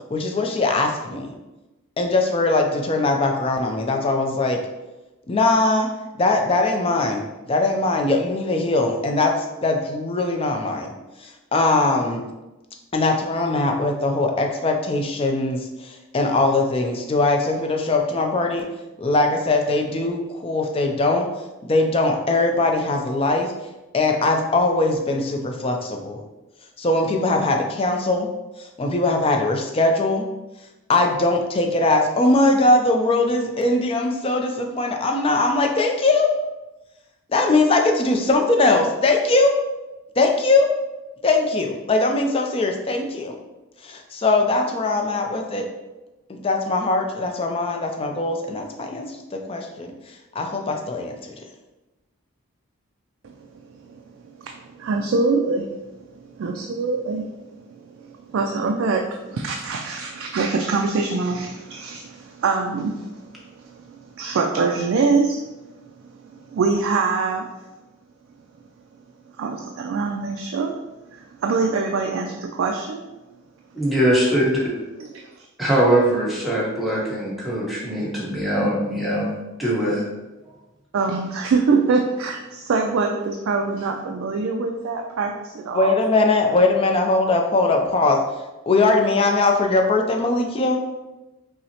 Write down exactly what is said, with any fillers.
which is what she asked me. And just for like to turn that back around on me. That's why I was like, nah, that, that ain't mine. That ain't mine. You need to heal. And that's that's really not mine. Um, and that's where I'm at with the whole expectations and all the things. Do I expect people to show up to my party? Like I said, if they do, cool. If they don't, they don't. Everybody has a life. And I've always been super flexible. So when people have had to cancel, when people have had to reschedule, I don't take it as, oh my God, the world is ending. I'm so disappointed. I'm not. I'm like, thank you. That means I get to do something else. Thank you. Thank you. Thank you. Like, I'm being so serious. Thank you. So that's where I'm at with it. That's my heart. That's my mind. That's my goals. And that's my answer to the question. I hope I still answered it. Absolutely. Absolutely. Lots to unpack with this conversation on. Um, short version is, we have, I was looking around to make sure. I believe everybody answered the question. Yes, they did. However, Sack Black and Coach need to be out. Yeah, do it. Oh. Sack Black is probably not familiar with that practice at all. Wait a minute, wait a minute, hold up, hold up, pause. We already meowing out for your birthday, Malikia?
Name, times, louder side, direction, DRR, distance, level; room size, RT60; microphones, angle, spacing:
voice 1, 0.1-1.3 2.0-4.6 5.3-5.9 6.2-10.9 11.2-12.2 12.9-18.7 19.0-21.3 21.6-23.5 23.9-26.2 26.8-28.3 28.6-30.3 30.9-36.3 37.3-39.5 40.2-40.7 41.2-43.3 43.8-45.7 46.3-49.9 50.3-51.3 85.7-88.2 88.7-90.8, left 2 dB, 25° left, 3 dB, 0.3 m, -21 dB
voice 2, 54.8-57.3 57.7-63.2 63.6-65.5 66.4-67.5 69.4-70.8 71.2-73.0 75.1-75.5 80.9-85.9, right 4 dB, 60° right, 2 dB, 0.3 m, -24 dB
voice 3, 73.7-74.6 75.6-79.3 79.6-80.0, right 1 dB, ahead, -6 dB, 0.9 m, -21 dB
5.5 x 2.1 x 2.8 m, 1.1 s
head